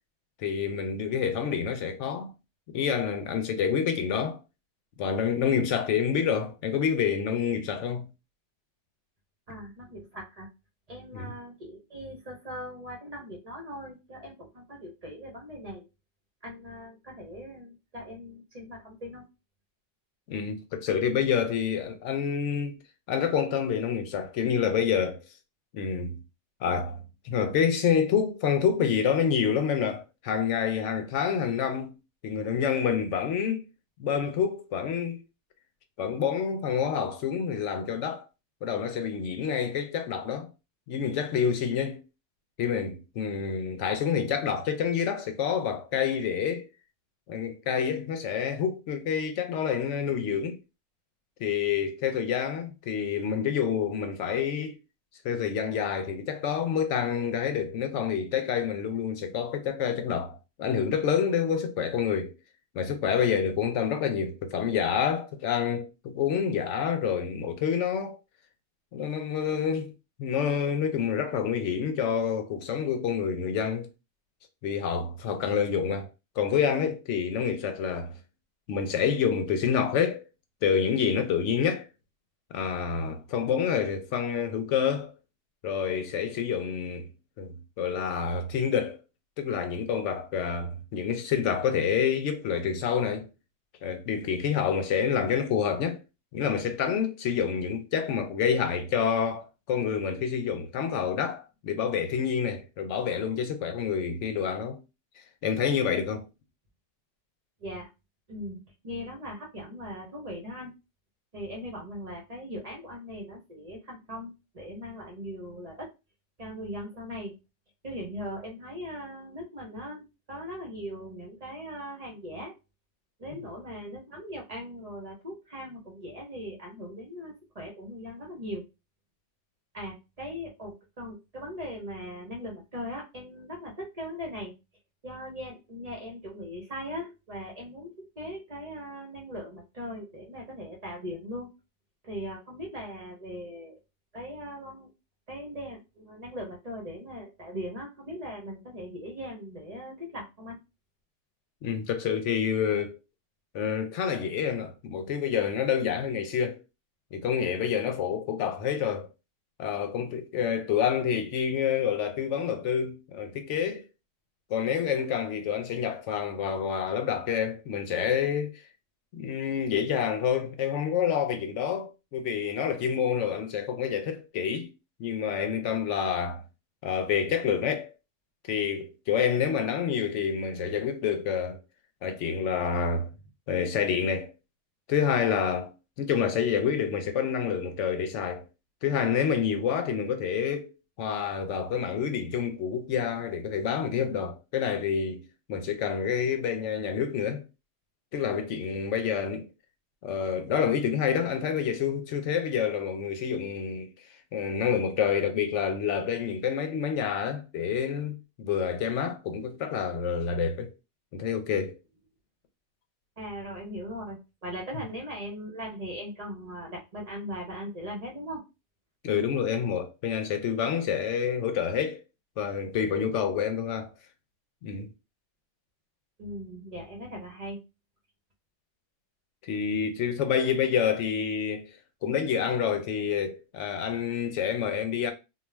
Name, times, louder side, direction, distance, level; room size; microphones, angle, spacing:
voice 1, 0.4-2.3 2.7-4.4 5.0-8.1 11.1-11.3 20.3-22.8 23.1-25.2 25.7-26.2 26.6-27.0 27.2-31.9 32.2-33.6 34.0-35.2 36.0-38.3 38.6-40.5 40.9-42.0 42.6-46.7 47.3-50.6 51.4-54.8 55.2-62.3 62.7-68.2 68.9-69.9 70.2-73.9 74.6-76.1 76.4-78.2 78.7-80.2 80.6-81.9 82.5-85.1 85.6-87.1 87.4-89.0 89.4-93.3 93.8-96.0 96.3-104.8 105.4-106.3 151.6-153.0 153.5-156.6 157.1-159.1 159.6-163.8 164.5-168.6 169.1-174.7 175.0-176.4 176.8-177.9 178.5-181.6 182.0-183.1 183.5-184.3 184.9-185.7 186.0-188.4 188.8-190.7 191.0-195.2 195.5-197.4 198.1-199.5 200.0-203.9 204.3-210.7 211.1-211.8 219.0-222.0 222.4-223.9 224.6-224.9 229.4-231.7 232.0-235.1, left 7 dB, 85° left, 0.9 m, -28 dB
voice 2, 9.5-10.5 10.9-15.8 16.4-19.2 107.6-107.9 108.3-110.7 111.3-115.9 116.4-117.3 117.8-122.5 123.2-128.6 129.7-134.5 135.0-141.5 142.0-143.8 144.1-144.9 145.3-150.6 213.2-218.4 226.2-227.6, equal, 40° right, 0.7 m, -39 dB
2.4 x 2.2 x 3.1 m
omnidirectional pair, 1.2 m